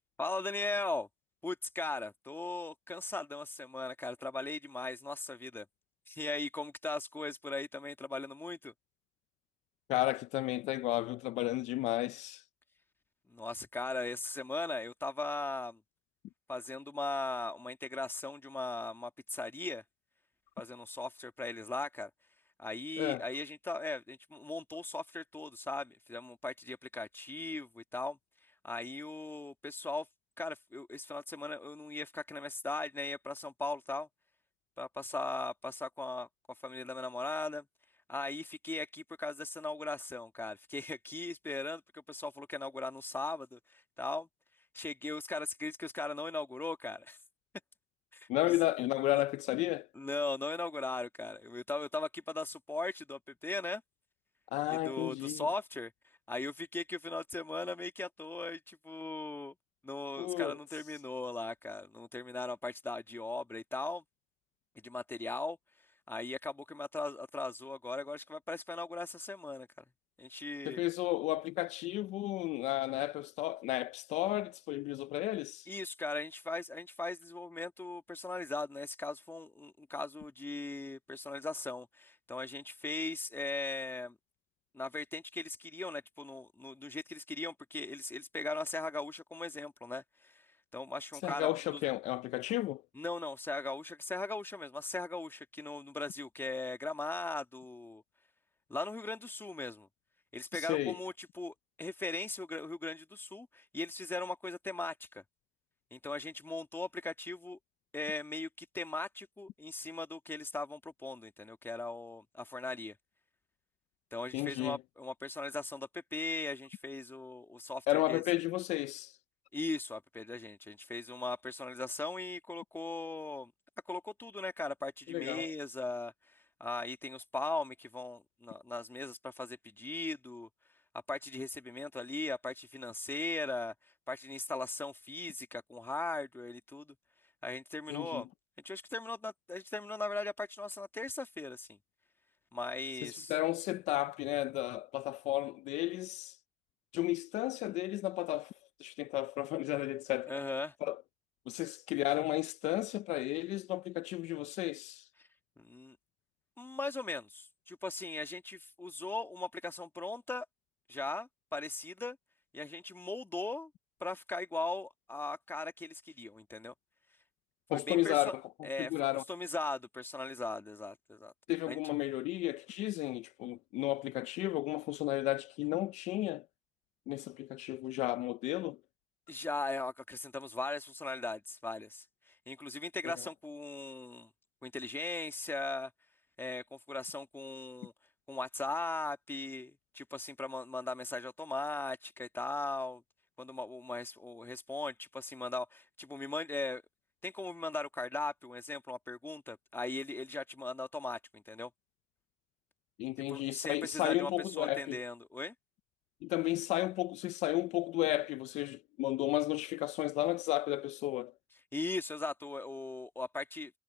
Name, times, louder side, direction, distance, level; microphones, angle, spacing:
voice 1, 0.2-1.1 1.4-5.7 6.1-8.7 13.3-15.8 16.5-19.8 20.6-22.1 22.6-28.2 28.6-30.1 30.4-34.1 34.8-36.3 36.6-37.6 38.1-44.3 44.7-47.2 48.1-48.3 49.1-49.2 50.0-53.8 54.7-55.9 56.3-59.5 59.8-64.0 64.8-65.6 66.1-69.7 70.2-70.8 75.7-84.2 84.7-90.4 90.7-91.8 93.0-98.0 98.7-99.9 100.3-105.2 105.9-107.6 107.9-113.0 114.1-118.2 119.5-123.5 123.9-126.1 126.6-130.5 131.1-133.7 134.1-137.0 137.4-138.3 138.6-141.8 142.5-143.4 150.3-150.7 155.6-156.0 156.6-160.5 160.9-162.2 162.5-163.7 164.0-166.7 167.7-168.3 168.6-171.3 171.7-171.8 179.3-184.3 184.6-185.9 186.4-187.9 188.3-193.0 193.4-196.8 197.2-201.7 203.3-205.5 211.7-213.7, left 2 dB, 20° left, 2.2 m, -39 dB
voice 2, 9.9-12.4 23.0-23.3 48.3-49.9 54.5-55.5 60.2-60.6 70.6-75.7 91.2-92.8 100.5-101.0 114.3-114.8 117.9-119.1 125.1-125.5 137.9-138.2 143.0-146.4 146.9-148.5 148.8-150.3 150.8-151.0 151.5-155.1 167.7-169.2 171.5-176.4 177.1-178.8 183.0-183.1 203.0-205.0 206.2-211.3, left 17 dB, 80° left, 0.6 m, -33 dB
supercardioid pair, 70°, 12 cm